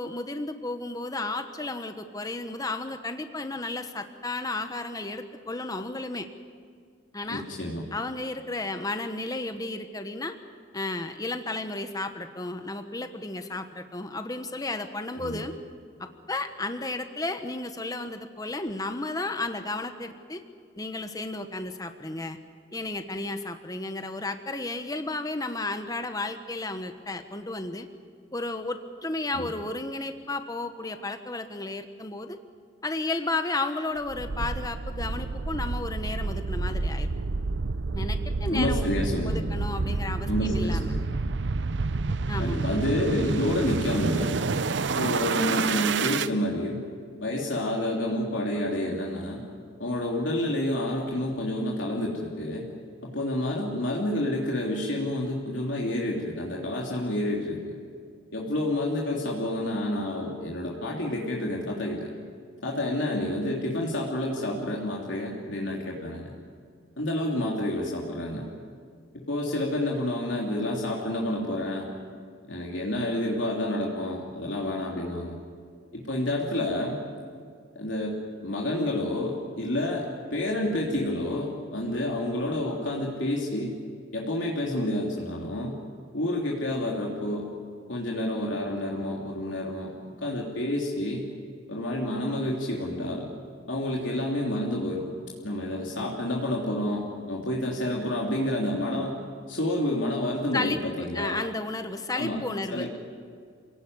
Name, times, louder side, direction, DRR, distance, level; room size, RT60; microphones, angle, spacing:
voice 1, 0.0-6.3 7.1-7.4 7.9-10.4 10.7-15.5 16.0-20.4 20.8-22.4 22.7-27.9 28.3-32.4 32.8-37.1 37.9-38.9 39.2-41.0 42.3-42.8 100.5-103.0, left 2 dB, 20° left, 8 dB, 1.1 m, -33 dB
voice 2, 7.3-7.8 15.1-15.4 29.3-29.5 38.4-39.5 40.3-40.9 42.4-44.4 45.0-46.8 47.2-49.4 49.8-52.6 53.0-57.7 58.3-62.1 62.6-66.3 67.0-68.4 69.3-71.8 72.5-75.3 75.9-77.0 77.7-78.1 78.4-80.0 80.3-83.7 84.1-85.7 86.1-87.4 87.9-89.9 90.2-91.2 91.7-93.3 93.7-95.0 95.4-99.1 99.5-101.4 102.1-102.4 102.7-102.9, left 1 dB, 80° left, -3 dB, 3.2 m, -29 dB
sound 1, 34.1-46.3, right 3 dB, 65° right, 0.7 m, -29 dB
28.0 x 18.0 x 9.6 m, 2.1 s
head